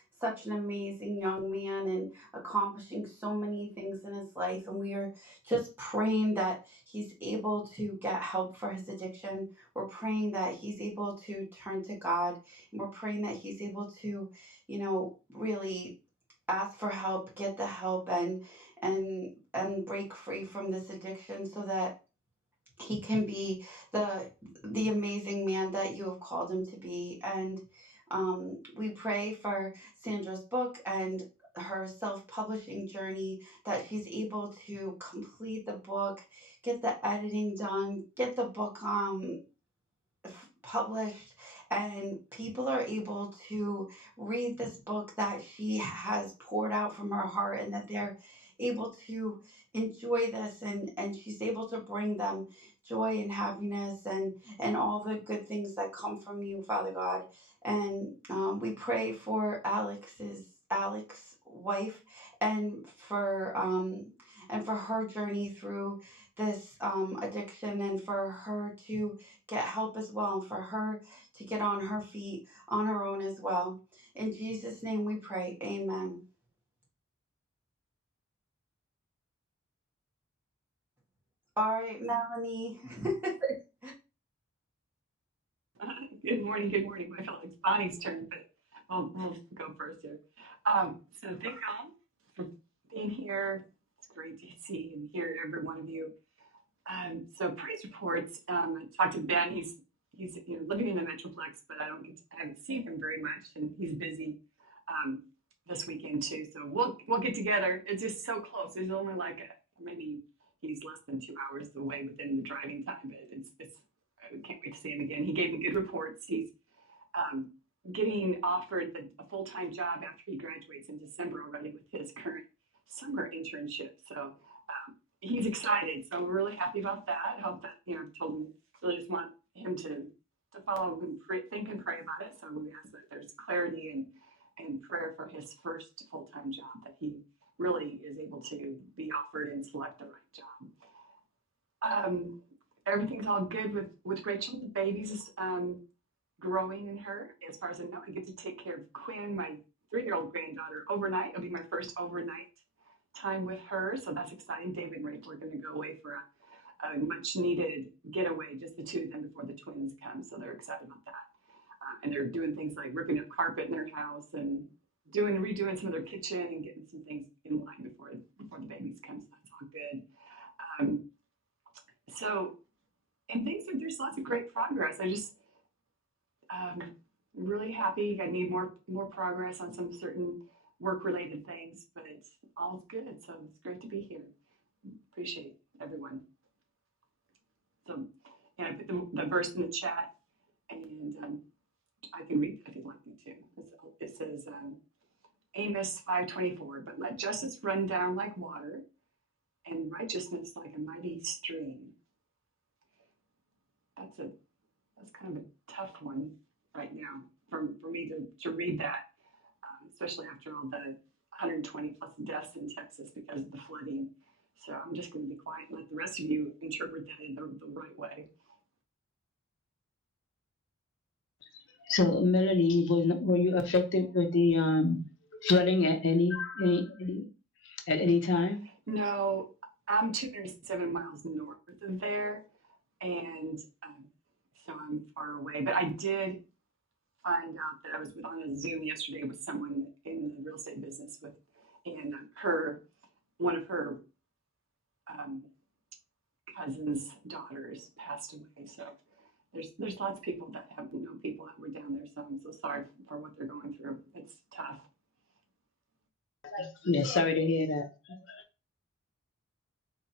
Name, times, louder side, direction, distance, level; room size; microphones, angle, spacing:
voice 1, 0.2-9.4 9.7-15.9 16.5-21.9 22.8-31.2 31.5-39.4 40.2-60.4 60.7-61.2 61.5-73.7 74.1-76.2 81.6-83.5 83.8-83.9, equal, 10° right, 1.3 m, -34 dB
voice 2, 85.8-88.4 88.7-90.9 91.2-91.9 92.4-92.5 92.9-93.6 94.1-96.1 96.9-99.7 100.1-104.3 104.7-105.2 105.7-109.5 109.8-110.2 110.6-113.4 114.2-116.4 116.9-117.5 117.8-122.4 122.9-124.9 125.2-128.5 128.8-129.3 129.5-130.1 130.5-134.1 134.6-135.8 136.1-137.2 137.6-141.0 141.8-142.3 142.9-145.8 146.4-149.6 149.9-152.4 153.1-161.2 161.5-164.7 165.1-168.2 168.5-169.2 169.5-171.0 172.1-172.5 173.3-175.3 176.5-176.9 177.3-180.4 180.8-182.2 182.6-184.3 184.8-185.5 185.8-186.2 187.9-190.1 190.7-191.4 192.1-194.8 195.5-198.8 199.6-201.9 204.0-204.3 205.0-206.3 206.7-207.2 207.5-209.0 209.6-210.9 211.3-214.1 214.6-218.3 228.9-229.5 229.9-232.4 233.0-234.1 234.6-236.4 237.2-241.3 241.7-242.8 243.4-244.0 245.1-245.5 246.5-248.9 249.5-254.2 254.5-254.8, right 3 dB, 85° right, 0.8 m, -35 dB
voice 3, 221.9-225.1 225.4-227.3 227.6-228.6 256.4-258.4, left 3 dB, 65° left, 0.7 m, -27 dB
4.1 x 3.0 x 2.7 m
head